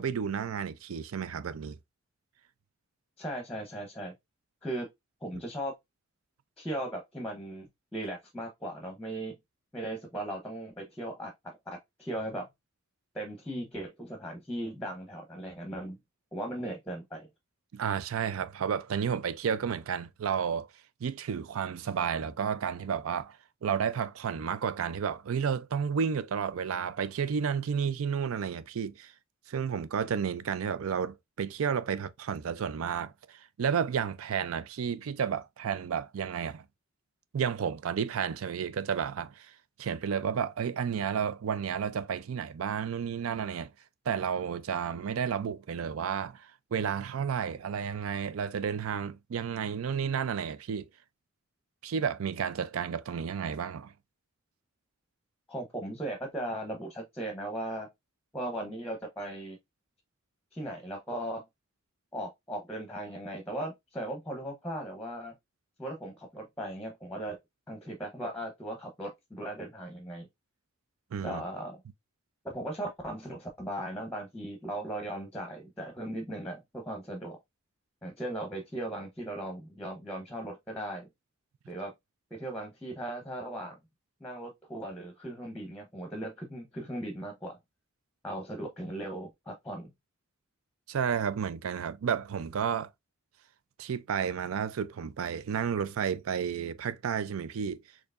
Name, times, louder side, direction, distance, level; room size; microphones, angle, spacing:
voice 1, 0.0-1.8 17.7-20.7 21.0-23.4 23.6-29.1 29.5-36.6 37.3-39.5 39.8-43.7 44.1-50.8 51.8-53.9 71.1-71.4 90.9-92.9 93.8-97.8, right 7 dB, 85° right, 0.4 m, -31 dB
voice 2, 3.2-4.1 4.6-4.9 5.2-5.7 6.6-9.3 9.7-12.5 13.1-16.0 16.3-17.3 55.5-57.9 58.3-59.6 60.5-61.5 62.1-65.3 65.8-67.4 67.7-70.3 71.2-71.8 72.5-77.4 78.0-81.1 81.7-81.9 82.3-83.8 84.2-87.6 88.2-89.9, right 1 dB, 5° left, 0.8 m, -38 dB
4.5 x 3.0 x 2.4 m
head